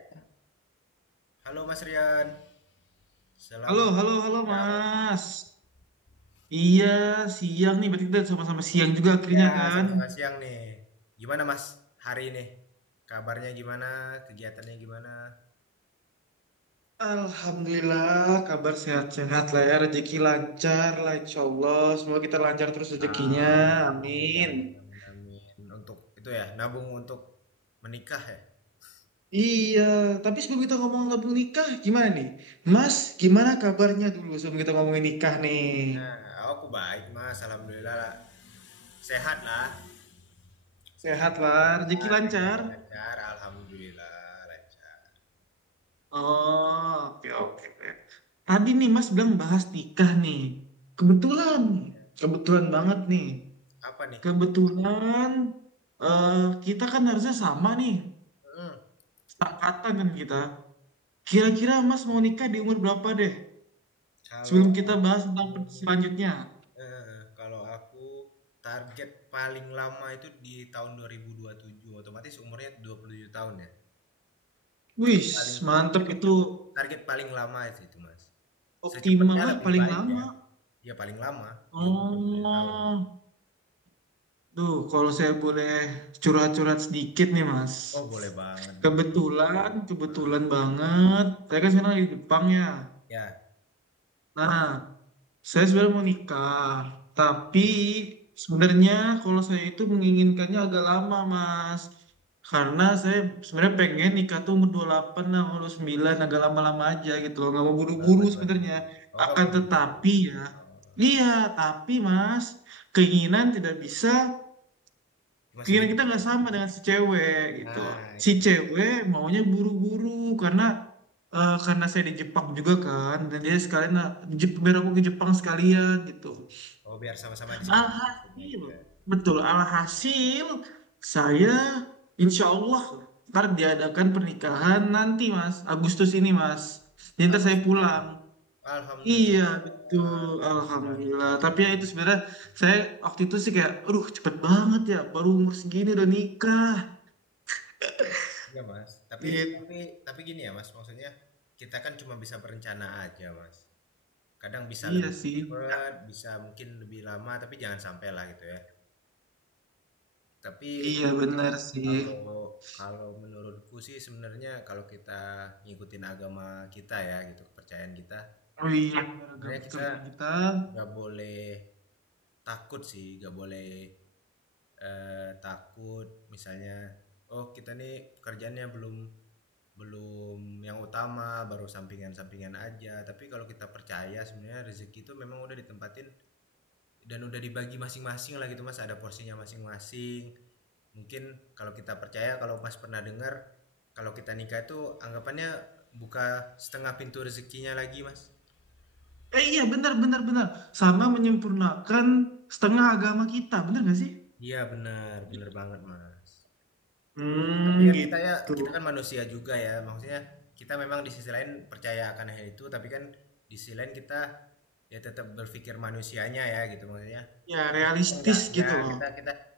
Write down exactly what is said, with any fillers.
Halo Mas Rian, Halo, selamat halo, halo siang. Mas. Iya, siang nih, berarti kita sama-sama siang juga akhirnya Ya, kan. sama-sama siang nih. Gimana Mas hari ini? Kabarnya gimana? Kegiatannya gimana? Alhamdulillah, kabar sehat-sehat lah ya, rezeki lancar lah insya Allah. Semoga kita lancar terus rezekinya, Amin, amin. amin, amin, amin. Untuk itu ya, nabung untuk menikah ya. Iya, tapi sebelum kita ngomong tentang nikah, gimana nih? Mas, gimana kabarnya dulu sebelum kita ngomongin nikah nih? Nah, aku baik Mas, alhamdulillah lah. Sehat lah. Sehat lah, rezeki Ah, lancar. rezeki lancar, alhamdulillah lancar. Oh, oke, oke, oke. Tadi nih Mas bilang bahas nikah nih. Kebetulan, kebetulan banget nih. Apa nih? Kebetulan eh, kita kan harusnya sama nih, Hmm, angkatan kan kita. Kira-kira Mas mau nikah di umur berapa deh? Sebelum kalau kita bahas tentang selanjutnya. Eh, kalau aku target paling lama itu di tahun dua ribu dua puluh tujuh, otomatis umurnya dua puluh tujuh tahun ya. Wih, Paling mantep itu target paling lama sih itu, Mas. optimal Secepatnya lah lebih paling baik ya. lama. Ya paling lama dua puluh tujuh tahun. Oh, tuh kalau saya boleh curhat-curhat sedikit nih Mas. Oh, boleh banget. Kebetulan, kebetulan banget. Saya kan sekarang di Jepang ya. Ya. Nah, saya sebenarnya mau nikah, tapi sebenarnya kalau saya itu menginginkannya agak lama, Mas. Karena saya sebenarnya pengen nikah tuh umur dua puluh delapan lah, umur dua puluh sembilan, agak lama-lama aja gitu loh. Nggak mau buru-buru sebenarnya. Oh, nggak Akan buru-buru. tetapi ya, Oh, iya, tapi Mas, keinginan tidak bisa, masih keinginan kita nggak sama dengan si cewek gitu. Nah, Si itu. cewek maunya buru-buru karena eh, karena saya di Jepang juga kan, dan dia sekalian nah, Jep- biar aku ke Jepang sekalian gitu. Oh, biar sama-sama di sana maksudnya Alhasil, gitu ya. betul, alhasil saya insya Allah ntar diadakan pernikahan nanti Mas, Agustus ini Mas. Jadi ntar saya pulang. Agustus. Iya Alhamdulillah. betul, alhamdulillah. Tapi ya itu sebenarnya saya waktu itu sih kayak, aduh cepet banget ya, baru umur segini udah nikah. Iya Mas, tapi Gitu. tapi tapi gini ya Mas, maksudnya kita kan cuma bisa berencana aja Mas. Kadang bisa Iya lebih sih. cepat, bisa mungkin lebih lama, tapi jangan sampai lah gitu ya. Tapi Iya benar sih. kalau kalau menurutku sih sebenarnya kalau kita ngikutin agama kita ya gitu, kepercayaan kita, Oh iya, benar sebenarnya kita kerjaan kita. nggak boleh takut sih, nggak boleh eh, takut misalnya, oh kita nih pekerjaannya belum belum yang utama, baru sampingan-sampingan aja. Tapi kalau kita percaya sebenarnya rezeki itu memang udah ditempatin dan udah dibagi masing-masing lah gitu Mas, ada porsinya masing-masing. Mungkin kalau kita percaya, kalau Mas pernah dengar, kalau kita nikah itu anggapannya buka setengah pintu rezekinya lagi Mas. Eh iya benar benar benar. Sama menyempurnakan setengah agama kita, benar gak sih? Iya benar, benar banget Mas. Tapi Hmm, kan kita ya, gitu. kita kan manusia juga ya, maksudnya kita memang di sisi lain percaya akan hal itu, tapi kan di sisi lain kita ya tetap berpikir manusianya ya gitu maksudnya. Ya kita nggak realistis ya gitu loh. kita kita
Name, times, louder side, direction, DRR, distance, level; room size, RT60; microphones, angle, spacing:
voice 1, 1.4-2.5 3.4-4.1 4.5-4.9 9.3-10.8 11.2-12.5 13.1-15.3 23.0-23.8 24.1-27.2 27.8-28.4 28.8-29.0 35.9-40.2 41.0-45.0 51.9-52.1 53.8-54.2 58.4-58.8 64.2-65.0 65.4-66.1 66.8-68.3 68.6-73.7 75.3-75.6 76.4-76.5 76.8-78.2 78.9-80.3 80.8-82.8 87.9-89.0 90.1-90.3 93.1-93.4 97.5-97.7 108.0-108.5 108.8-110.1 110.5-111.0 115.5-116.2 117.6-118.5 126.8-127.9 128.3-128.8 137.3-138.0 138.6-140.3 140.5-141.6 148.5-151.2 151.6-153.5 154.4-158.6 160.4-161.0 161.9-168.3 169.4-170.0 170.7-171.6 172.5-173.9 174.8-177.0 177.3-179.1 179.8-186.1 187.0-190.3 190.9-193.4 194.0-195.7 195.9-198.3 204.4-206.4 207.6-210.3 210.6-213.1 213.5-214.4 214.9-217.3 217.6-219.3, left 4 dB, 65° left, 12 dB, 0.8 m, -37 dB
voice 2, 3.7-5.4 6.5-10.0 17.0-24.7 29.3-36.0 41.0-42.7 46.1-47.5 47.8-47.9 48.5-50.5 51.0-53.4 54.2-55.5 56.0-58.1 59.4-60.5 61.3-63.4 64.5-66.4 75.0-76.5 78.8-80.3 81.7-83.0 84.6-88.0 88.8-92.9 94.4-94.8 95.4-96.9 97.2-98.1 98.4-101.9 102.4-108.8 109.2-110.5 111.0-114.4 115.6-120.8 121.3-126.7 127.5-128.7 129.1-130.7 131.0-131.8 132.2-133.0 133.3-138.2 139.0-139.6 139.9-146.9 147.5-148.5 149.2-149.5 154.8-155.4 155.7-155.8 160.8-162.1 168.6-169.8 170.2-170.7 199.3-202.3 202.6-204.1 207.2-208.1 208.6-208.7 217.5-219.0, right 3 dB, 70° right, 11 dB, 1.0 m, -24 dB
18.0 x 9.2 x 3.4 m, 0.69 s
head